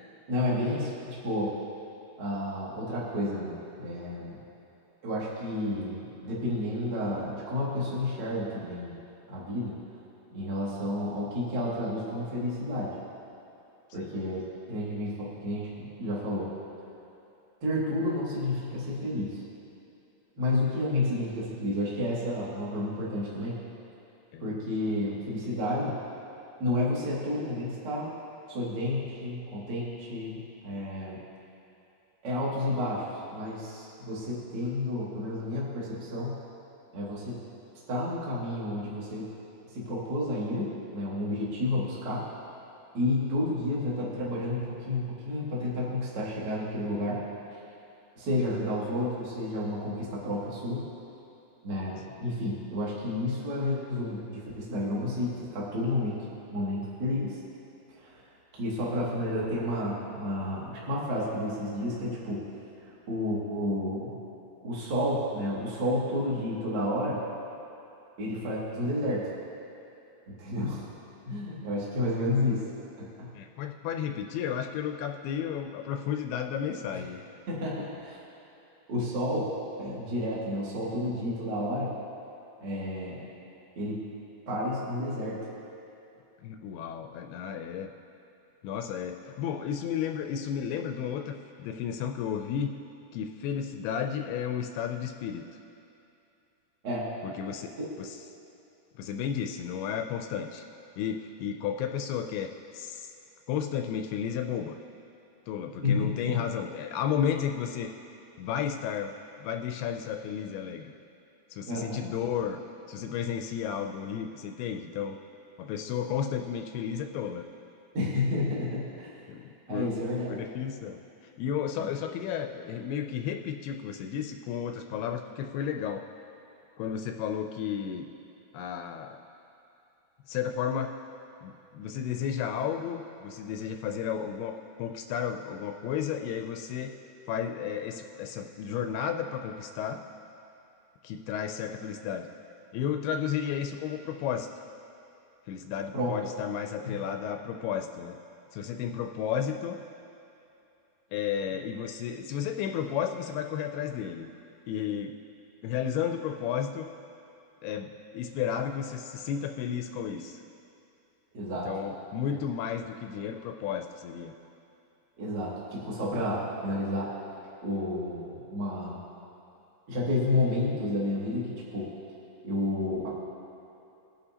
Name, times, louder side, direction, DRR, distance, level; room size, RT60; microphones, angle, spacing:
voice 1, 0.3-1.5 2.2-4.4 5.0-8.9 9.3-9.7 10.3-12.9 13.9-16.5 17.6-19.4 20.4-23.5 24.4-26.0 26.6-28.1 28.5-31.2 32.2-36.4 36.9-37.3 37.9-39.2 39.7-42.3 42.9-47.2 48.2-50.8 51.6-56.2 56.5-57.4 57.9-58.2 58.5-62.4 62.8-64.2 64.6-67.2 68.2-69.3 70.3-70.8 71.3-72.6 73.2-73.3 76.9-77.0 77.5-78.2 78.9-79.5 79.8-81.9 82.6-83.2 83.8-84.0 84.5-85.4 96.8-97.1 105.8-106.4 111.7-112.0 117.9-119.2 119.7-120.3 145.9-146.1 146.8-146.9 161.3-161.7 165.2-167.1 167.6-169.0 169.9-171.9 172.4-173.1, left 1 dB, 35° right, -7 dB, 2.2 m, -31 dB
voice 2, 73.4-77.2 86.4-87.9 88.6-92.7 93.1-95.4 97.2-97.7 98.0-98.2 99.0-100.6 101.0-103.1 103.5-104.8 105.5-107.9 108.4-110.9 111.5-112.6 112.9-115.2 115.6-117.4 119.3-119.9 120.3-126.0 126.8-128.1 128.5-129.2 130.3-130.9 131.4-136.9 137.3-140.0 141.0-142.3 142.7-144.5 145.5-148.2 148.5-149.8 151.1-154.3 154.7-155.1 155.6-156.9 157.6-160.4 161.7-164.3, left 8 dB, 80° left, 5 dB, 2.4 m, -33 dB
21.5 x 9.5 x 2.9 m, 2.8 s
omnidirectional pair, 4.8 m